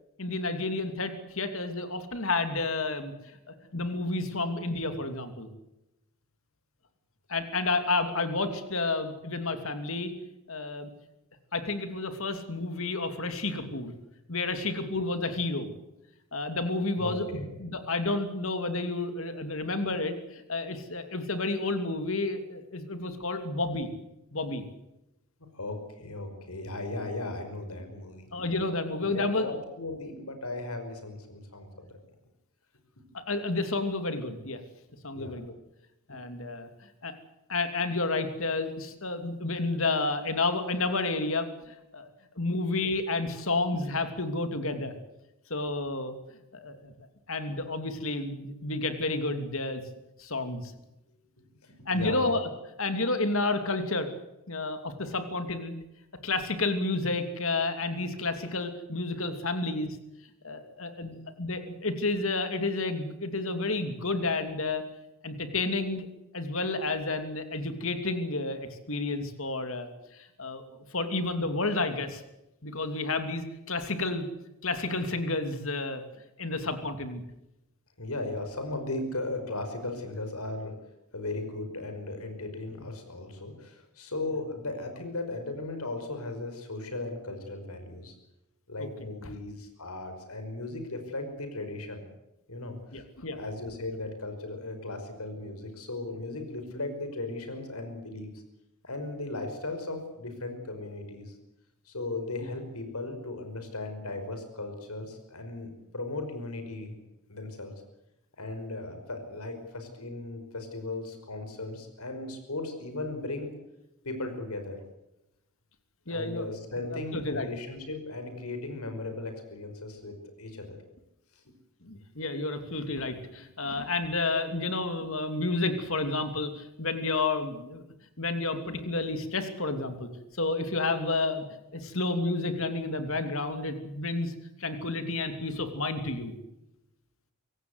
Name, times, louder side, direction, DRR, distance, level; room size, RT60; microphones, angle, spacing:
voice 1, 0.2-3.1 3.7-5.5 7.3-10.1 10.5-10.9 11.5-13.9 14.3-15.7 16.3-23.9 24.3-24.6 28.3-29.5 33.1-34.6 35.0-35.5 36.1-36.7 37.0-37.1 37.5-41.5 41.9-42.1 42.4-44.9 45.5-46.1 46.5-46.9 47.3-49.8 50.2-50.7 51.9-52.5 52.8-54.1 54.5-55.8 56.2-60.0 60.4-64.8 65.2-66.1 66.3-70.6 70.9-72.2 72.6-74.3 74.6-76.0 76.4-77.2 88.8-88.9 92.9-93.4 116.1-116.5 116.8-117.5 121.8-127.8 128.2-130.1 130.4-131.4 131.7-134.3 134.6-136.3, left 3 dB, 65° left, 8 dB, 2.9 m, -30 dB
voice 2, 17.0-17.5 25.5-28.3 28.9-32.0 35.1-35.4 36.1-36.2 51.6-52.3 78.0-80.7 81.1-88.1 88.7-92.1 92.5-93.0 93.3-98.3 98.8-101.3 101.9-107.0 107.3-107.7 108.4-113.5 114.0-114.8 116.1-120.8, left 2 dB, 85° left, 6 dB, 5.4 m, -37 dB
24.5 x 17.5 x 8.1 m, 0.89 s
head